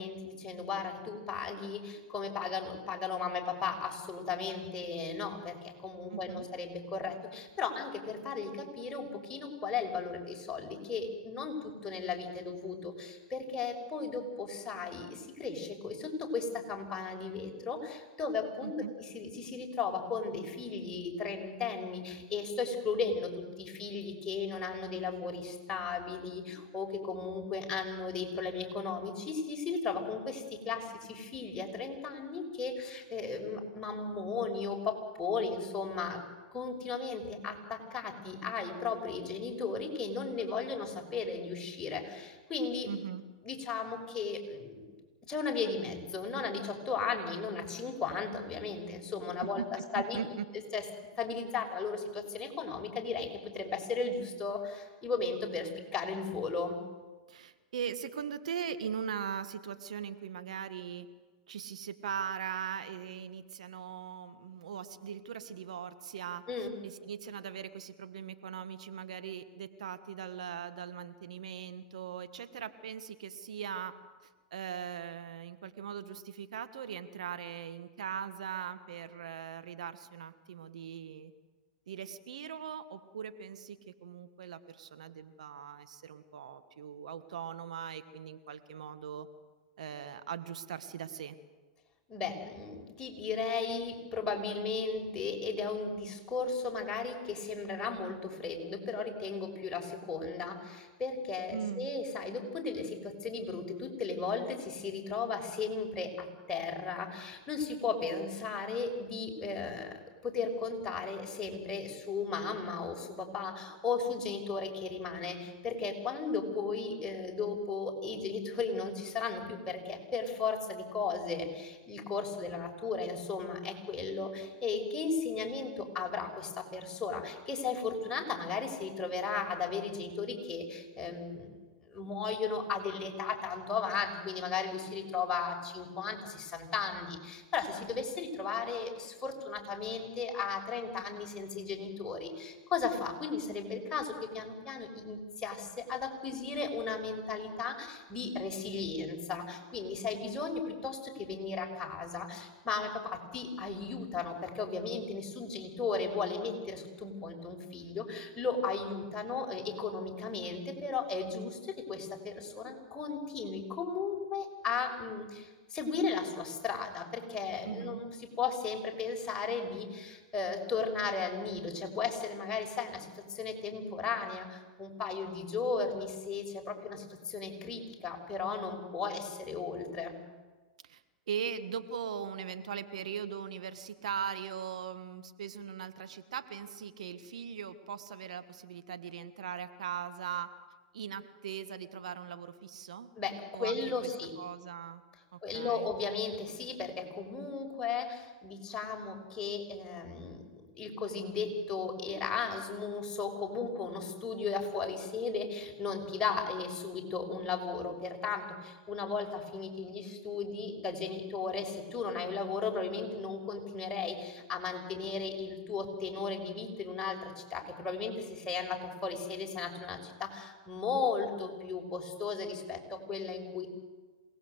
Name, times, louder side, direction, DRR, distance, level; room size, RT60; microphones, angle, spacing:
voice 1, 0.0-18.7 19.1-36.2 36.5-42.9 43.4-44.9 45.3-49.6 49.9-50.2 50.7-50.8 51.2-53.3 53.5-56.8 66.5-66.7 92.1-109.9 110.2-131.5 131.9-168.1 168.4-180.2 193.2-194.3 195.4-200.4 200.8-223.7, left 5 dB, 20° left, 1 dB, 6.0 m, -36 dB
voice 2, 6.1-6.5 18.6-18.9 42.9-43.2 49.4-50.4 57.3-61.1 61.5-73.9 74.5-81.3 81.9-89.3 89.8-91.3 101.5-101.9 167.6-168.1 180.8-181.0 181.3-190.5 190.9-193.1 193.5-195.0 195.3-195.9, right 8 dB, 80° right, 11 dB, 1.6 m, -40 dB
27.0 x 19.5 x 8.2 m, 1.3 s
hypercardioid pair, 110°, 4 cm